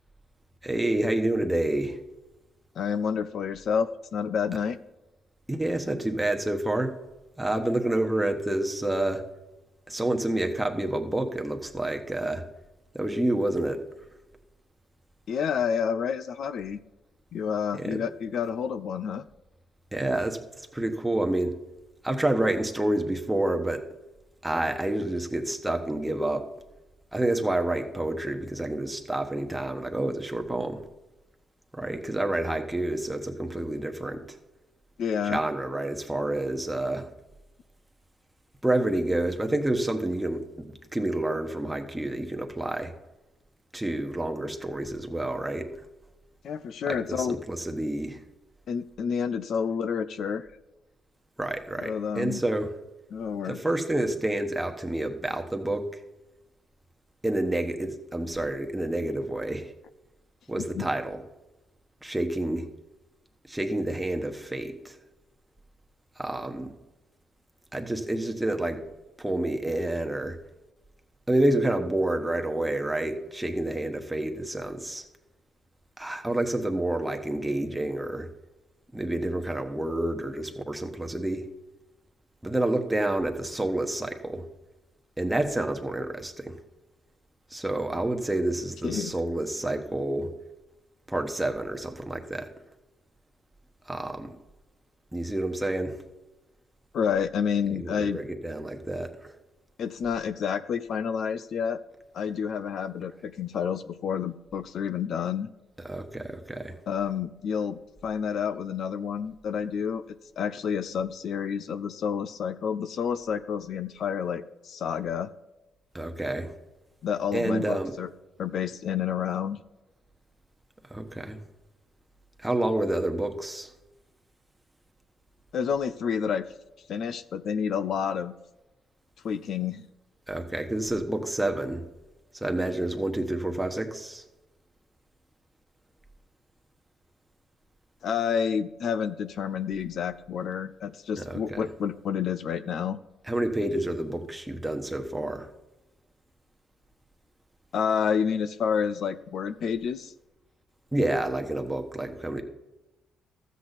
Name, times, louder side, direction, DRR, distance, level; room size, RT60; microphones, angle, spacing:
voice 1, 0.6-2.0 5.5-6.9 7.4-9.2 9.9-12.4 12.9-13.8 17.7-18.0 19.9-21.5 22.0-23.9 24.4-26.5 27.1-30.8 31.7-34.4 35.2-37.1 38.6-40.7 40.9-42.9 43.7-45.7 46.9-48.2 51.4-52.7 53.4-56.0 57.2-59.7 60.5-61.2 62.0-62.6 63.5-65.0 66.2-66.7 67.7-68.8 69.2-70.4 71.3-75.0 76.0-78.3 78.9-81.4 82.4-84.4 85.2-86.6 87.5-90.3 91.1-92.5 93.9-94.4 95.1-96.0 97.7-99.3 105.8-106.8 115.9-116.5 117.3-117.9 120.9-121.4 122.4-123.7 130.3-131.8 132.3-134.2 141.2-141.6 143.3-145.5 150.9-152.4, right 1 dB, 10° right, 4 dB, 1.2 m, -28 dB
voice 2, 2.8-4.8 15.3-16.8 17.3-19.3 35.0-35.4 46.4-47.4 48.7-50.5 51.8-52.4 53.1-53.6 60.6-60.9 88.8-89.1 96.9-98.2 99.8-101.8 102.1-105.5 106.9-110.0 110.4-115.3 117.0-118.1 118.4-119.6 125.5-126.5 126.9-128.3 129.2-129.8 138.0-143.0 147.7-150.1, left 7 dB, 65° left, 13 dB, 0.4 m, -29 dB
13.0 x 8.1 x 4.1 m, 1.1 s
cardioid pair, 90°, 0 cm